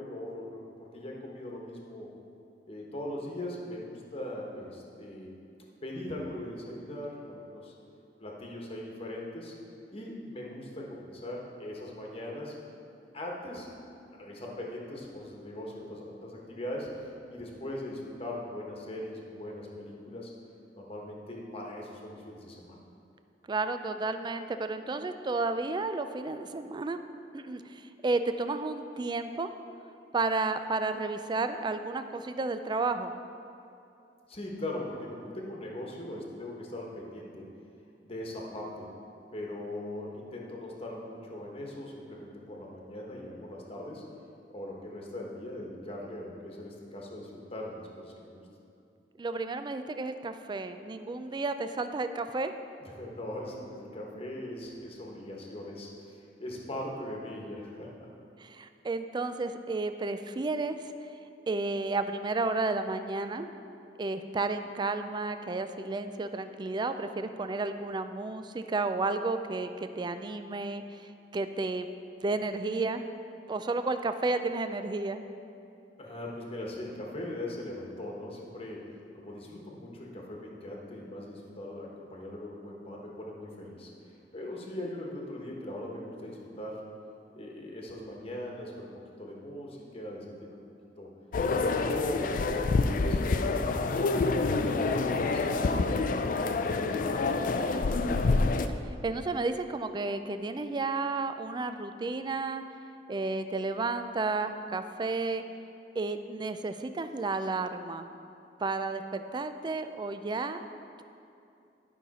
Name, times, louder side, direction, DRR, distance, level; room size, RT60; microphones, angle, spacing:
voice 1, 0.0-2.1 2.6-5.3 5.8-7.7 8.2-9.5 9.9-12.5 13.1-13.7 14.1-16.9 17.3-20.3 20.8-22.8 34.3-37.4 38.0-38.9 39.3-44.0 44.5-48.4 52.8-58.1 76.0-78.9 79.1-86.8 87.3-88.9 89.2-90.6 91.0-91.1 91.6-97.9, left 1 dB, 35° left, -2 dB, 1.3 m, -40 dB
voice 2, 23.5-27.0 27.3-29.5 30.1-33.1 49.2-52.5 58.4-60.8 61.5-63.5 64.0-71.9 72.2-73.0 73.5-75.2 99.0-102.6 103.1-105.4 106.0-108.1 108.6-110.6, right 3 dB, 25° right, 9 dB, 0.3 m, -32 dB
sound 1, 91.3-98.7, left 3 dB, 50° left, 0.4 m, -27 dB
11.5 x 5.6 x 4.2 m, 2.6 s
head